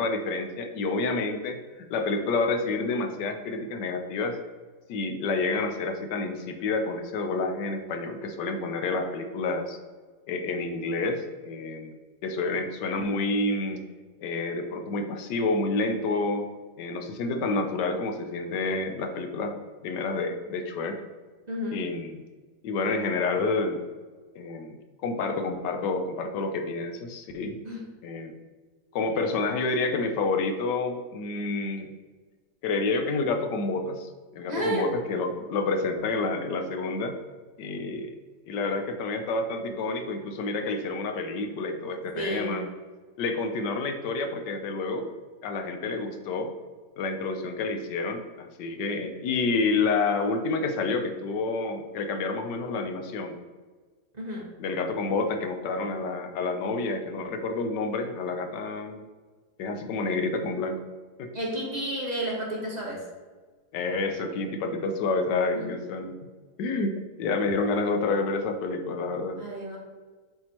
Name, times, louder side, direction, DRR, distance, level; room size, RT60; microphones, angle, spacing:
voice 1, 0.0-1.6 1.9-4.4 4.9-9.8 10.3-12.0 12.2-13.8 14.2-16.5 16.8-21.0 21.7-22.2 22.6-23.8 24.4-27.6 28.0-28.3 28.9-31.9 32.6-37.1 37.6-38.1 38.5-42.6 43.2-45.1 45.4-46.5 47.0-53.4 54.6-59.0 59.6-60.8 61.2-61.3 63.7-66.1 66.6-69.4, left 3 dB, 90° left, 6 dB, 1.4 m, -29 dB
voice 2, 21.5-21.8 27.6-27.8 34.5-34.9 42.1-42.6 54.1-54.5 61.3-63.0 65.5-65.7 69.4-69.8, right 1 dB, 25° right, -4 dB, 1.2 m, -31 dB
7.4 x 4.5 x 3.0 m, 1.4 s
omnidirectional pair, 1.8 m